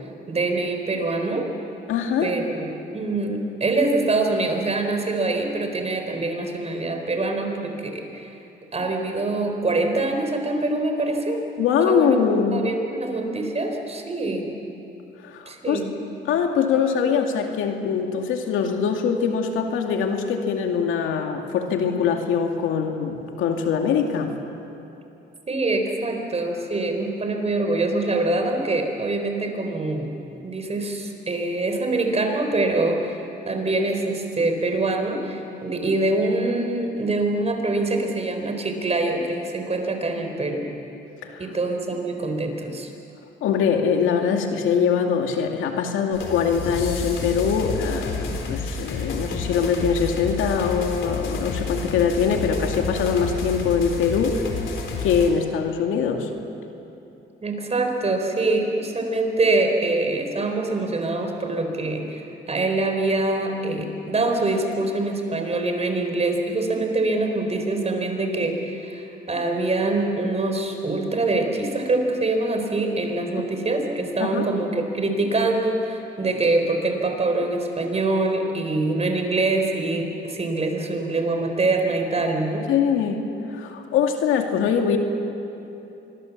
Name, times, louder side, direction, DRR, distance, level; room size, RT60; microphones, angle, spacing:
voice 1, 0.3-1.5 2.2-8.3 8.7-11.4 11.9-12.2 12.5-14.5 15.5-15.9 25.5-40.7 41.4-42.9 57.4-82.7, right 2 dB, 30° right, 4 dB, 4.2 m, -24 dB
voice 2, 1.9-2.4 11.6-12.6 15.2-15.8 16.3-24.4 41.2-41.4 43.4-54.5 55.0-56.3 74.2-74.5 82.7-83.2 83.5-85.0, left 6 dB, 90° left, 3 dB, 2.4 m, -23 dB
sound 1, 46.1-55.3, left 3 dB, 75° left, 3.9 m, -30 dB
25.5 x 22.0 x 7.3 m, 2.9 s
cardioid pair, 90°, 20 cm